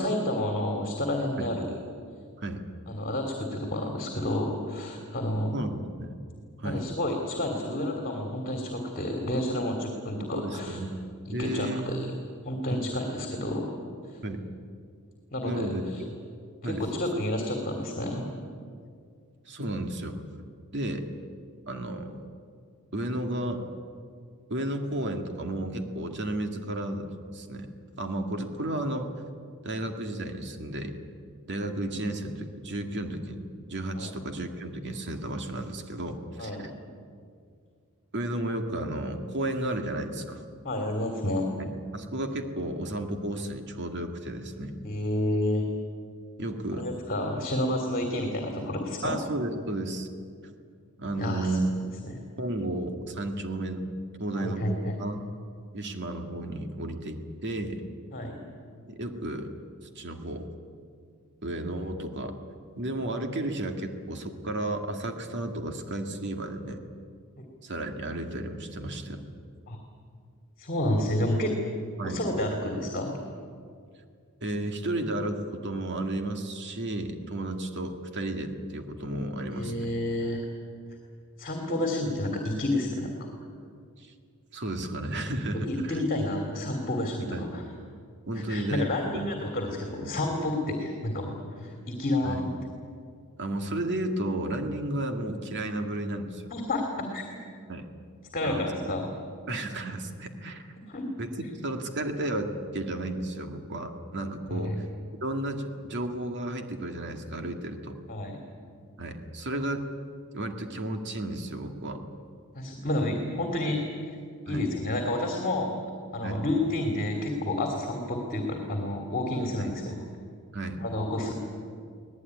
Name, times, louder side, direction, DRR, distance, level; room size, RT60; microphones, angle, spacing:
voice 1, 0.0-1.7 2.9-5.6 6.6-10.8 11.3-12.1 12.4-13.7 14.1-14.2 15.3-16.0 16.6-18.3 33.9-34.1 36.4-36.6 40.6-41.4 44.8-45.6 46.7-49.2 51.2-51.6 52.0-52.2 54.3-54.9 58.1-58.4 69.7-69.8 70.6-71.5 72.0-73.2 79.5-80.4 81.4-83.3 85.5-87.6 88.3-92.5 96.5-97.2 98.3-99.1 100.9-101.1 104.5-104.7 108.1-108.4 112.6-114.2 114.4-115.8 116.1-119.9 120.8-121.3, left 1 dB, 40° left, 2 dB, 2.9 m, -30 dB
voice 2, 5.5-6.1 6.6-6.8 10.3-10.9 11.3-11.9 12.7-12.8 14.2-14.4 15.4-16.1 16.6-16.8 19.5-20.2 20.7-21.0 21.7-22.2 22.9-23.6 24.5-27.7 28.0-29.1 29.6-31.0 31.5-36.7 38.1-40.4 41.6-44.7 46.4-46.9 49.0-50.1 51.0-52.0 52.4-53.8 54.2-55.2 55.7-57.8 59.0-59.5 60.0-60.5 61.4-62.4 62.8-66.8 67.6-69.2 72.0-72.2 74.4-79.9 84.0-84.1 84.5-86.0 87.3-87.5 88.3-89.2 90.0-90.1 92.2-92.4 93.4-96.5 97.7-97.9 98.4-98.6 99.5-100.7 101.2-104.9 105.2-108.0 109.0-109.9 110.3-112.0 114.5-114.7 116.2-116.4 119.6-119.8 120.5-120.8, right 1 dB, 55° right, 5 dB, 2.2 m, -33 dB
24.5 x 18.5 x 9.7 m, 2.2 s
head